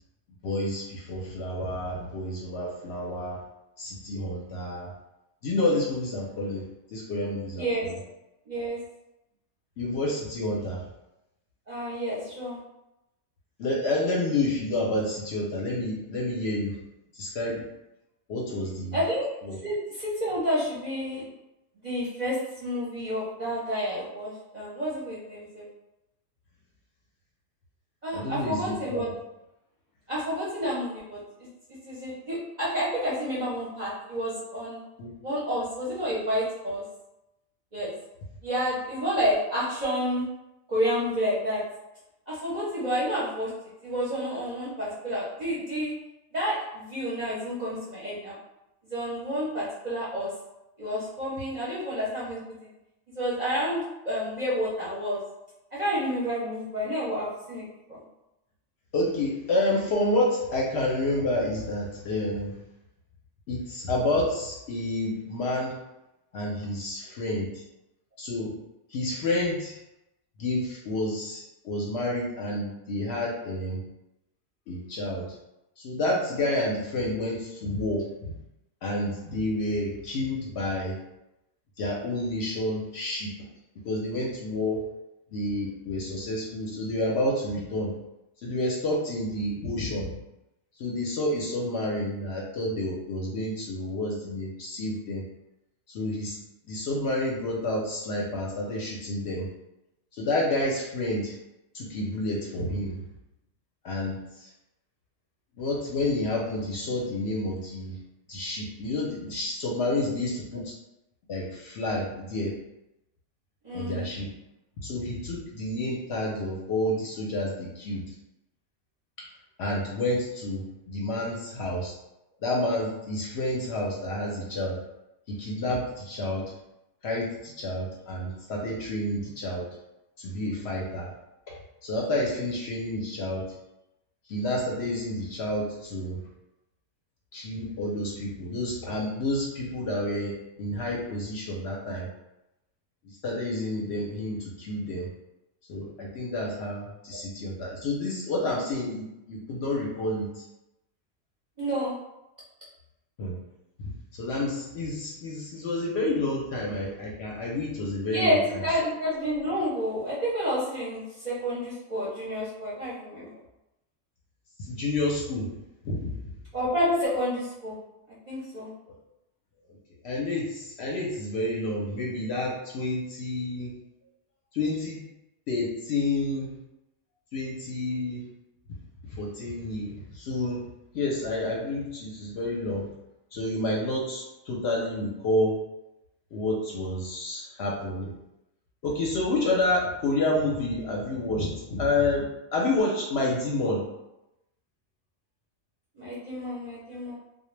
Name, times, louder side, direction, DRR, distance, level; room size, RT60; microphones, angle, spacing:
voice 1, 0.4-3.4 3.8-4.9 5.4-6.6 6.9-8.0 9.8-10.8 13.6-16.8 17.1-17.6 18.3-19.0 19.4-19.6 28.1-29.0 35.0-35.1 58.9-62.6 63.5-65.8 66.3-67.6 68.2-68.5 68.9-69.8 70.4-73.8 74.7-75.2 75.8-78.4 78.8-81.0 81.8-83.3 83.8-84.8 85.3-87.9 88.4-90.1 90.8-95.2 95.9-96.4 96.6-99.5 100.1-101.4 101.7-102.9 103.8-104.5 105.6-108.0 108.3-110.7 111.3-112.5 113.7-114.3 114.8-118.0 119.6-121.9 122.4-124.8 125.3-126.5 127.0-129.7 130.2-131.1 131.5-133.5 134.3-136.2 137.3-142.1 143.0-145.1 145.7-150.4 153.2-153.4 153.8-158.6 164.6-165.5 165.8-166.2 168.9-169.0 169.7-169.8 170.0-173.7 174.5-175.0 175.5-176.6 177.3-178.2 179.2-180.6 180.9-182.9 183.3-185.5 186.3-188.1 188.8-193.8, left 1 dB, 65° left, -2 dB, 0.7 m, -29 dB
voice 2, 7.5-8.0 8.5-8.8 11.7-12.6 18.9-19.3 19.6-21.2 21.8-25.7 28.0-29.1 30.1-31.5 31.8-34.8 35.2-36.8 37.7-37.9 38.4-40.3 40.7-41.6 42.3-43.5 43.8-45.9 46.3-48.4 48.8-50.3 50.8-52.4 53.2-55.2 55.7-58.0 113.6-114.1 151.6-151.9 158.1-163.3 166.5-167.8 168.1-168.7 196.0-197.1, equal, 45° right, -8 dB, 0.6 m, -29 dB
2.2 x 2.0 x 3.1 m, 0.90 s
omnidirectional pair, 1.3 m